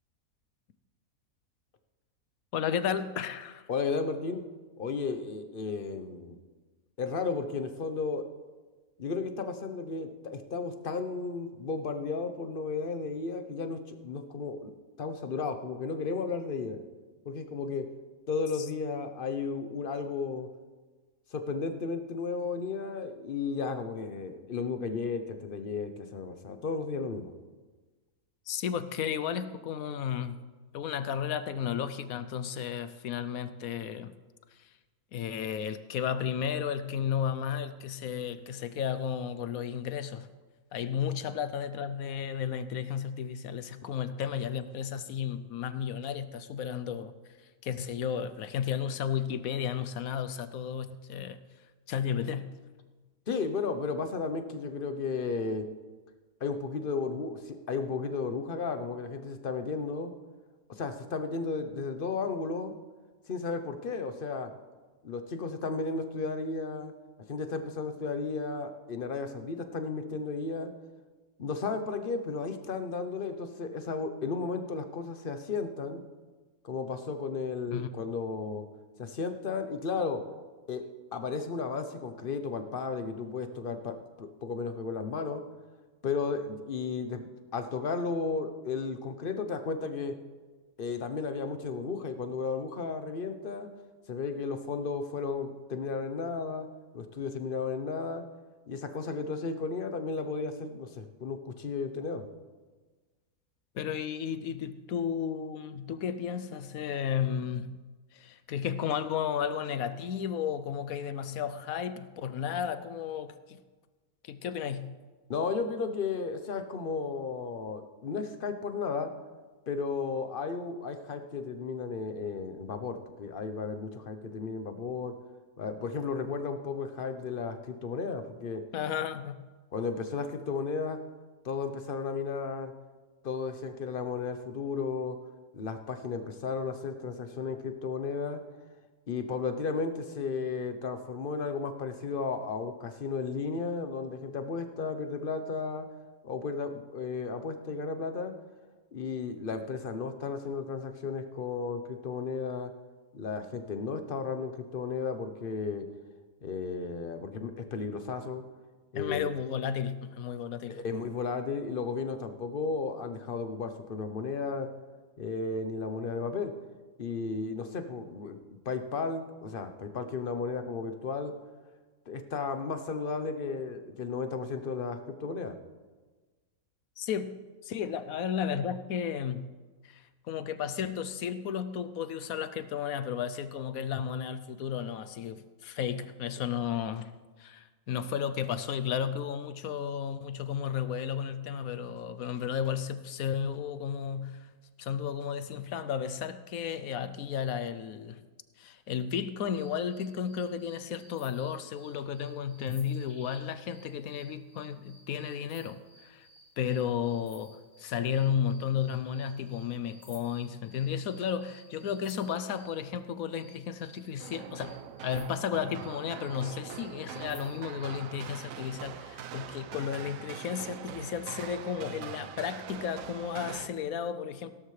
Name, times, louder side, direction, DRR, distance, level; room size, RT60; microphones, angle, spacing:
voice 1, 2.5-3.7 28.5-30.4 30.7-34.1 35.1-40.3 40.7-47.2 47.6-51.4 51.9-52.6 77.7-77.9 103.7-107.8 108.1-113.6 114.2-115.0 128.7-129.5 159.0-160.8 177.0-177.4 177.6-179.5 179.8-187.1 187.4-194.5 194.8-198.2 198.6-206.3 206.6-214.7 215.0-224.5, left 8 dB, 70° left, 13 dB, 1.1 m, -33 dB
voice 2, 3.7-4.4 4.8-6.4 7.0-8.3 9.0-14.7 15.0-16.8 17.2-17.9 18.3-20.5 21.3-27.3 53.3-55.7 56.4-60.1 60.8-62.7 63.3-64.5 65.0-66.9 67.3-70.7 71.4-76.0 76.6-78.6 79.0-80.2 80.7-80.8 81.1-85.4 86.0-87.3 87.5-90.2 90.8-93.7 94.1-96.7 96.9-98.2 98.7-102.3 115.3-119.1 119.7-125.1 125.6-128.6 129.7-131.0 131.4-132.7 133.2-135.2 135.5-138.4 139.1-145.9 146.2-148.3 148.9-152.7 153.1-155.9 156.4-158.4 158.9-159.3 160.7-164.7 165.2-166.5 167.0-168.4 168.6-171.3 172.1-175.6, left 4 dB, 45° left, 8 dB, 0.9 m, -34 dB
sound 1, 199.5-212.8 213.3-218.1, left 1 dB, 25° left, 2.0 m, -58 dB
sound 2, 214.2-223.7, right 9 dB, 70° right, 1.0 m, -43 dB
16.5 x 12.5 x 3.3 m, 1.3 s
omnidirectional pair, 1.6 m